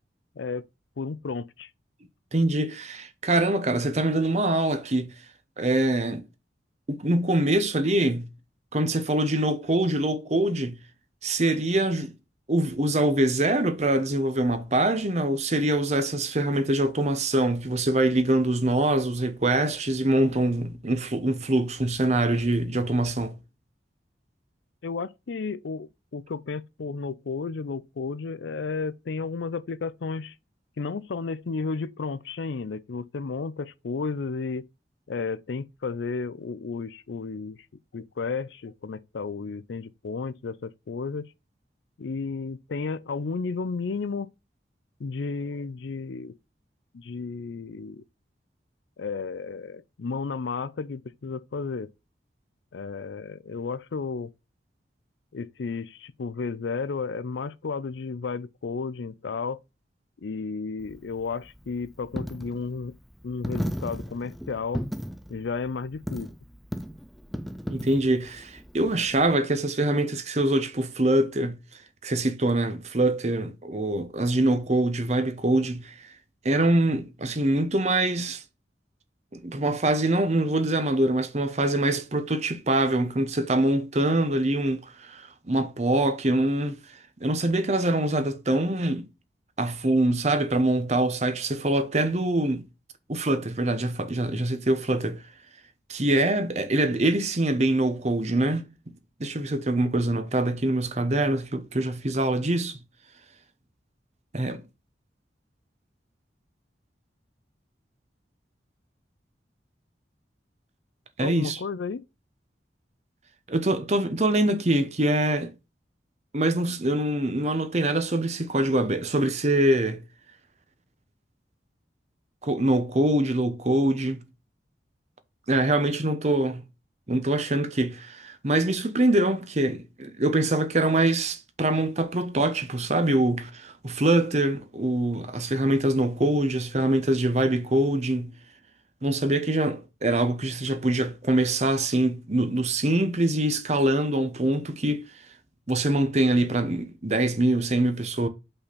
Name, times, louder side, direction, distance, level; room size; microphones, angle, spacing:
voice 1, 0.4-0.7 1.0-1.7 24.8-30.4 30.8-34.7 35.1-37.7 37.9-41.3 42.0-44.3 45.0-46.4 46.9-48.0 49.0-51.9 52.7-54.3 55.3-59.6 60.2-62.9 63.2-64.8 65.3-66.3 111.2-112.0, left 4 dB, 80° left, 0.5 m, -33 dB
voice 2, 2.3-5.1 5.6-6.2 6.9-8.3 8.7-10.8 11.2-12.1 12.5-23.4 67.7-71.6 72.0-76.1 76.4-78.4 79.3-86.8 87.2-89.0 89.6-92.6 93.1-95.2 95.9-98.7 99.2-102.8 104.3-104.6 111.2-111.6 113.5-115.5 116.3-120.0 122.4-124.2 125.5-126.6 127.1-138.3 139.0-145.1 145.7-148.3, right 1 dB, 40° right, 0.9 m, -24 dB
Coin (dropping), 60.8-69.3, equal, ahead, 0.5 m, -36 dB
5.6 x 4.2 x 5.2 m
head